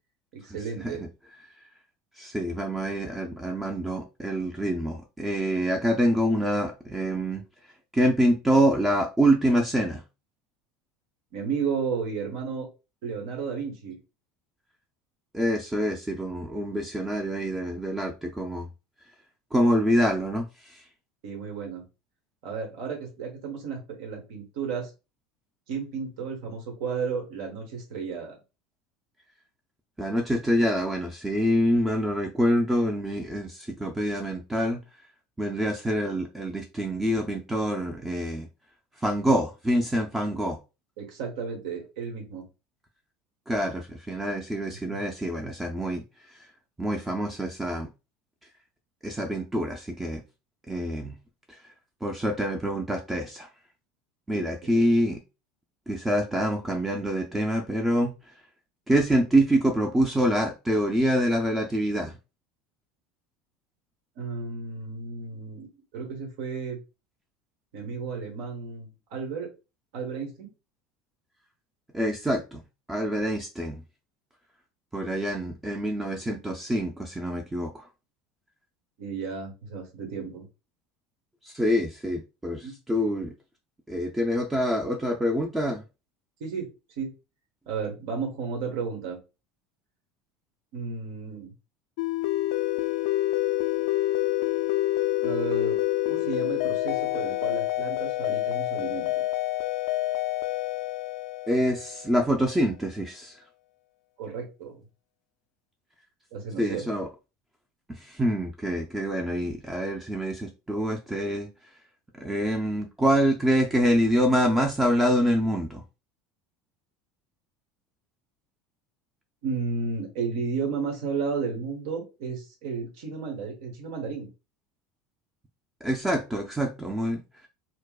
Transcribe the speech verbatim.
Excelente. Sí, vamos a ir ar- armando el ritmo. Eh, acá tengo una. em, ¿quién pintó la última cena? Mi amigo y hermano Leonardo da Vinci. Eso es, sí, pues, un, un visionario ahí de- del arte, ¿cómo, cómo olvidarlo, ¿no? Y muy bueno. A ver, ahora que, ya que estamos en las, en las pinturas, ¿quién pintó el famoso cuadro La Noche Estrellada? La noche estrellada, bueno, si mal no recuerdo, en mi enciclopedia mental vendría a ser el, el distinguido pintor eh, Van Gogh, Vincent Van Gogh. Exactamente, él mismo. Claro, a finales del siglo diecinueve, sí, bueno, esa es muy, muy famosa esa, esa pintura, así que eh, por suerte me preguntaste esa. Mira, aquí quizás estábamos cambiando de tema, pero ¿qué científico propuso la teoría de la relatividad? Mm, creo que ese fue mi amigo alemán Albert, Albert Einstein. Exacto, Albert Einstein, por allá en, en mil novecientos cinco, si no me equivoco. Y ya hace bastante tiempo. Sí, sí, pues tú eh, tienes otra, otra pregunta. Sí, sí, sí. A ver, vamos con otra pregunta. Mm, eh, ¿cómo se llama el proceso por el cual las plantas fabrican su alimento? Es la fotosíntesis. Correcto. Estás en lo Sí, cierto. eso, que, que bueno, y a ver si me dices tú, este, em, ¿cuál crees que es el idioma más hablado en el mundo? Mm, el idioma más hablado del mundo es el chino mandarín, el chino mandarín. Exacto, exacto, muy,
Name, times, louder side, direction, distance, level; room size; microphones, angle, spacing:
voice 1, 0.3-1.0 11.3-12.7 13.0-14.0 21.2-21.8 22.4-24.9 25.7-28.3 41.0-42.4 44.9-45.0 54.3-54.8 64.2-65.7 65.9-66.8 67.7-69.5 69.9-70.5 79.0-80.4 82.6-82.7 86.4-86.7 87.0-87.1 87.7-89.2 90.7-91.5 95.2-95.8 96.1-99.2 104.2-104.8 106.3-107.0 119.4-124.3, right 5 dB, 80° right, 1.2 m, -33 dB
voice 2, 2.2-7.4 7.9-10.0 15.3-18.7 19.5-20.8 30.0-34.8 35.4-38.5 39.0-40.6 43.5-46.0 46.4-46.5 46.8-47.9 49.0-50.2 50.7-51.1 51.5-51.6 52.0-53.5 54.3-55.2 55.9-58.1 58.9-62.2 71.9-72.6 72.9-73.8 74.9-77.9 81.4-83.3 83.9-85.8 101.5-103.4 106.6-107.1 107.9-111.5 112.2-115.8 125.8-127.2, equal, 10° right, 0.4 m, -26 dB
sound 1, 92.0-102.3, left 16 dB, 85° left, 0.3 m, -27 dB
4.4 x 2.0 x 2.3 m
supercardioid pair, 120°, 3 cm